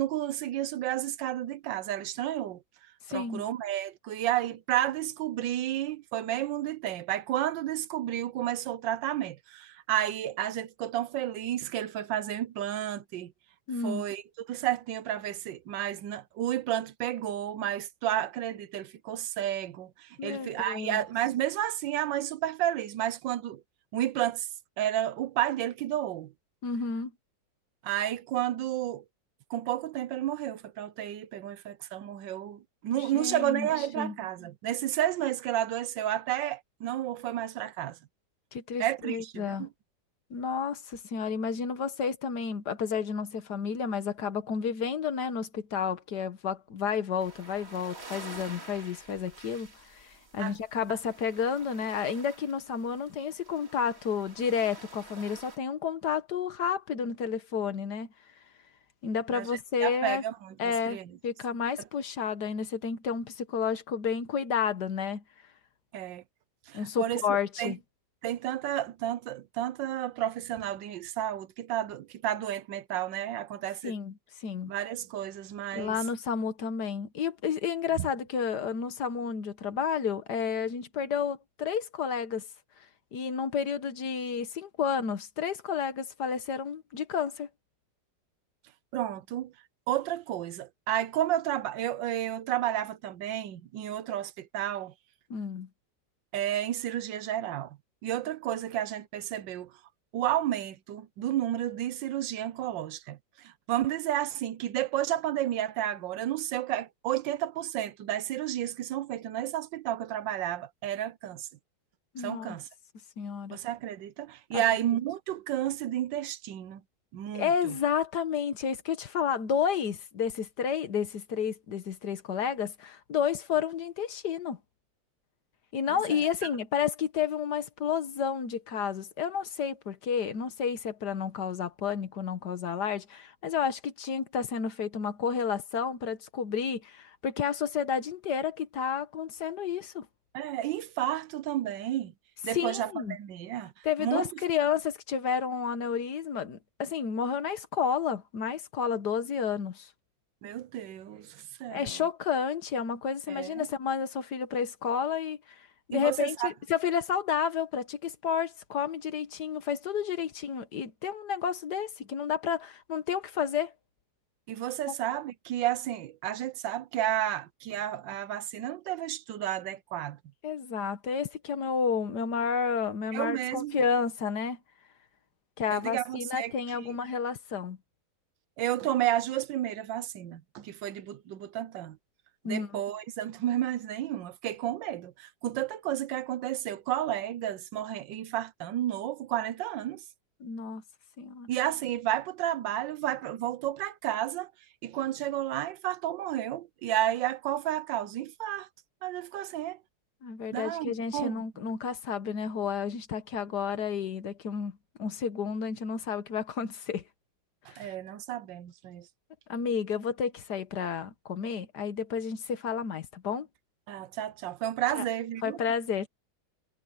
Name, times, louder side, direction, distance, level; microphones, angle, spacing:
voice 1, 0.0-2.6 3.1-13.3 13.8-23.6 23.9-24.5 24.8-26.3 27.8-29.0 29.5-38.0 38.8-39.7 50.4-50.5 59.3-59.5 59.8-61.1 65.9-66.2 66.7-67.7 68.2-73.9 74.7-75.9 78.0-78.1 88.9-89.5 89.9-94.9 96.3-97.8 98.0-99.7 100.1-103.2 103.4-111.5 112.2-112.7 113.5-116.8 117.1-117.7 125.9-126.0 126.4-126.5 140.3-142.1 142.4-143.7 144.0-144.3 150.4-152.0 153.3-153.7 155.9-156.5 164.5-170.2 173.1-173.8 175.7-176.5 176.8-176.9 178.6-182.0 182.4-190.0 191.5-194.5 194.8-198.7 199.0-199.8 200.5-201.4 207.6-209.1 213.9-215.6, right 12 dB, 85° right, 1.5 m, -31 dB
voice 2, 3.1-3.4 13.7-14.0 20.2-21.0 26.6-27.1 32.9-33.7 34.0-34.2 38.5-39.7 40.3-58.1 59.0-60.2 60.6-61.0 61.2-65.2 66.7-67.8 73.8-74.1 74.4-74.7 75.7-82.5 83.1-87.5 95.3-95.7 112.1-112.6 113.2-113.6 114.5-114.6 117.3-124.6 125.7-140.1 142.5-143.2 143.8-149.9 151.7-163.7 170.4-174.6 175.6-177.8 182.4-182.8 190.4-190.8 191.2-191.5 200.2-207.0 207.7-207.9 209.5-213.5 214.9-215.0 215.4-216.1, left 7 dB, 65° left, 1.7 m, -31 dB
sound 1, 47.2-55.6, right 3 dB, 35° right, 2.7 m, -49 dB
omnidirectional pair, 1.9 m